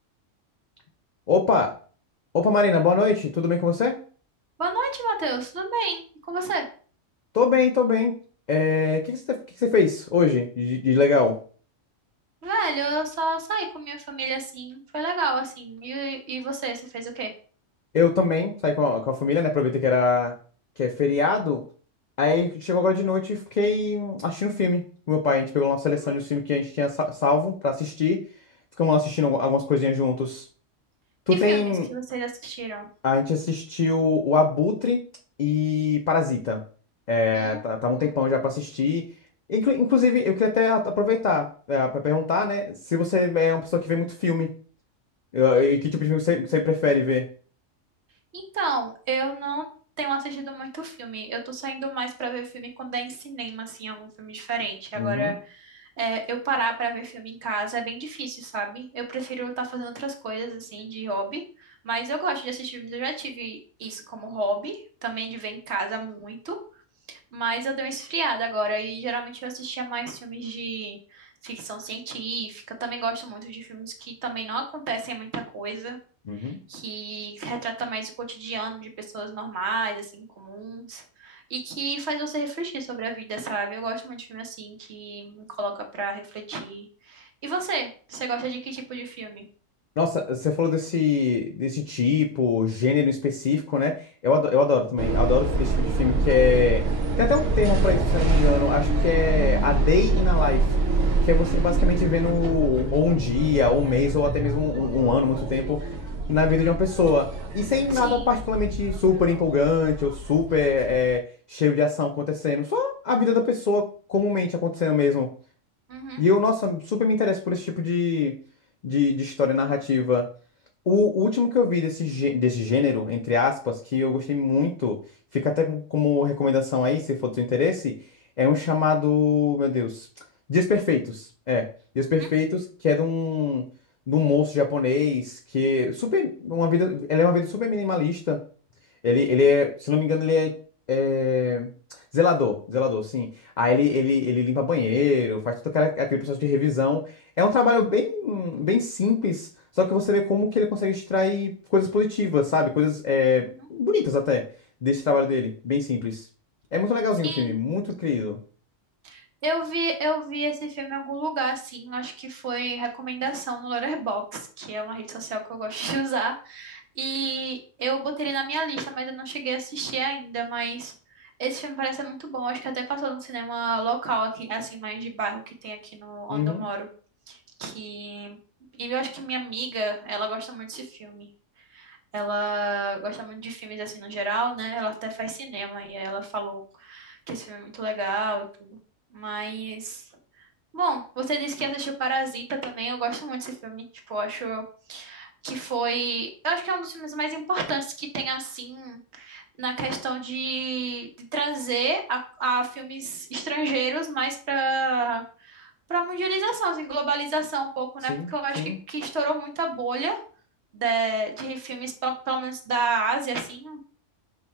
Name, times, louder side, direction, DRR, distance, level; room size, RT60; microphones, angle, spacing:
voice 1, 1.3-1.7 2.3-4.0 7.3-8.2 8.5-11.4 17.9-20.3 20.8-21.6 22.2-28.2 28.8-30.5 31.3-31.9 33.0-35.0 35.4-36.6 37.1-39.0 39.5-44.5 45.3-47.3 55.0-55.3 76.3-76.6 90.0-96.8 97.2-100.8 101.2-105.9 106.3-107.3 107.5-111.2 111.5-115.3 116.2-118.4 118.8-120.3 120.9-125.0 125.3-127.9 128.4-130.1 130.5-131.6 132.0-133.6 134.1-138.4 139.0-140.5 140.9-141.7 142.1-149.5 149.7-154.4 154.8-156.3 156.7-158.4 176.3-176.6 208.1-208.3 208.6-208.8, left 5 dB, 70° left, 4 dB, 0.4 m, -23 dB
voice 2, 4.6-6.7 12.4-17.3 25.8-26.1 31.3-32.9 37.3-37.6 37.9-38.1 48.3-49.7 50.0-66.6 67.1-76.0 76.3-89.5 101.4-101.8 107.9-108.3 115.9-116.2 132.0-132.3 153.5-153.6 157.2-157.6 159.0-176.9 177.3-178.4 178.8-181.3 181.7-188.8 189.1-190.1 190.7-194.6 194.9-210.2 210.7-213.8, right 3 dB, 60° right, 5 dB, 1.0 m, -30 dB
sound 1, 95.0-111.1, right 3 dB, 80° right, 1.2 m, -25 dB
5.6 x 2.2 x 4.1 m, 0.41 s
omnidirectional pair, 1.4 m